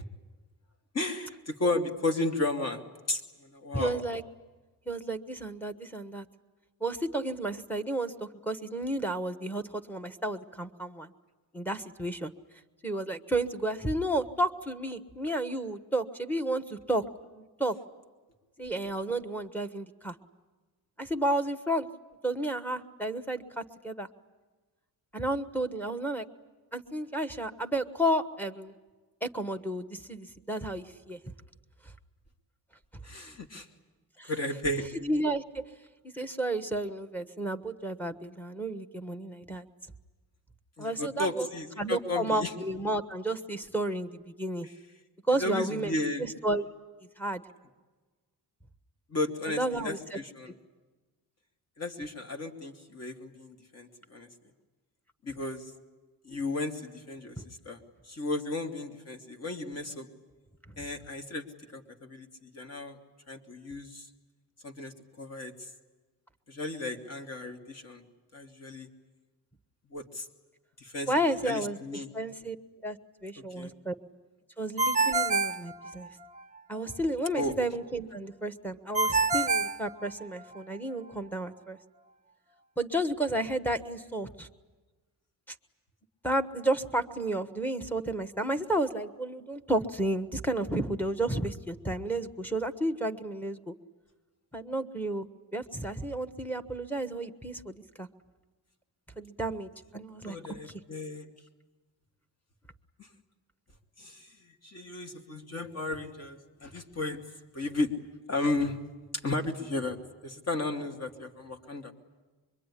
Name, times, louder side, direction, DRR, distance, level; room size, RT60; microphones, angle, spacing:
voice 1, 0.9-2.8 3.1-4.0 33.0-33.7 34.2-34.9 40.8-42.5 45.3-46.2 49.1-50.5 51.8-54.3 55.2-55.7 56.2-57.8 58.1-60.1 60.8-61.5 61.7-63.0 63.3-64.1 64.6-65.7 66.5-68.1 68.3-68.9 69.9-70.3 70.8-72.1 73.5-73.7 77.3-77.5 100.2-101.3 103.0-103.1 104.0-107.2 107.5-107.9 108.3-108.8 109.1-110.0 110.2-111.9, left 2 dB, 40° left, 4 dB, 2.8 m, -34 dB
voice 2, 3.7-4.2 4.9-6.2 6.8-11.1 11.5-12.3 12.8-17.0 17.3-17.8 18.6-20.1 21.0-21.9 22.2-24.1 25.1-26.2 26.7-28.7 29.2-31.2 34.2-34.3 35.0-35.4 36.1-39.7 40.8-41.5 41.8-44.7 45.3-45.9 46.2-46.7 47.2-47.4 49.5-50.2 57.4-57.5 71.1-71.8 72.1-72.6 72.8-73.0 73.2-73.9 74.6-76.1 76.7-81.8 82.8-84.5 86.2-93.7 94.5-95.3 95.5-98.1 99.2-100.4 100.7-100.8, right 1 dB, 5° left, 7 dB, 1.3 m, -32 dB
Ringtone, 74.8-76.4 78.9-80.6, right 3 dB, 20° right, 0.8 m, -27 dB
24.5 x 23.5 x 10.0 m, 1.3 s
wide cardioid pair, 150°, 40 cm